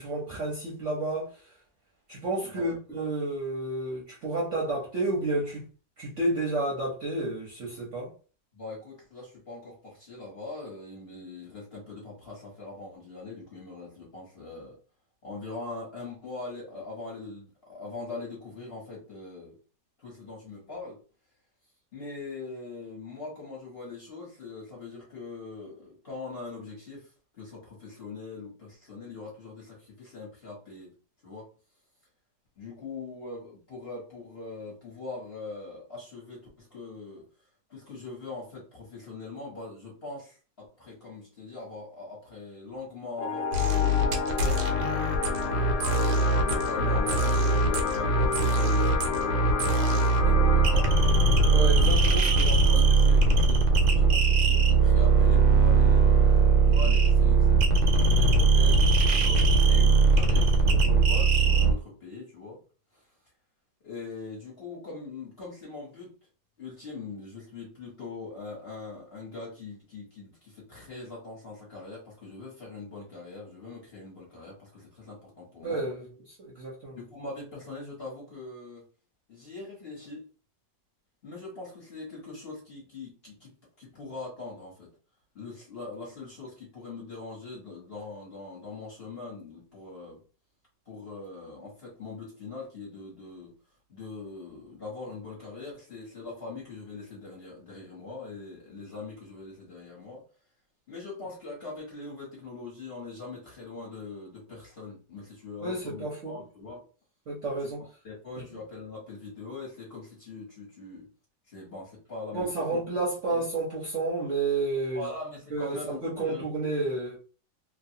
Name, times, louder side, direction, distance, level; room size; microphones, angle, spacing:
voice 1, 0.0-1.5 2.1-5.7 6.0-8.1 51.5-52.5 52.8-53.0 75.6-76.0 76.4-77.0 105.6-106.4 107.3-107.8 112.3-115.1 115.5-117.2, right 2 dB, 55° right, 0.9 m, -31 dB
voice 2, 2.4-2.8 8.5-14.8 15.2-19.5 20.0-21.0 21.9-27.1 27.4-30.9 31.2-31.5 32.6-37.2 37.7-44.7 45.3-46.1 46.4-50.9 51.8-56.1 56.6-62.6 62.9-63.0 63.8-66.1 66.6-75.8 76.9-78.9 79.3-80.2 81.2-83.5 83.8-84.9 85.3-90.2 90.9-93.5 93.9-100.2 100.9-106.8 107.6-107.7 108.0-111.1 111.5-112.8 113.3-113.4 114.9-116.5, left 3 dB, 40° left, 1.0 m, -42 dB
sound 1, 43.2-54.2, left 6 dB, 75° left, 0.8 m, -31 dB
sound 2, 43.5-61.7, right 4 dB, 85° right, 1.3 m, -21 dB
2.9 x 2.3 x 2.7 m
omnidirectional pair, 2.0 m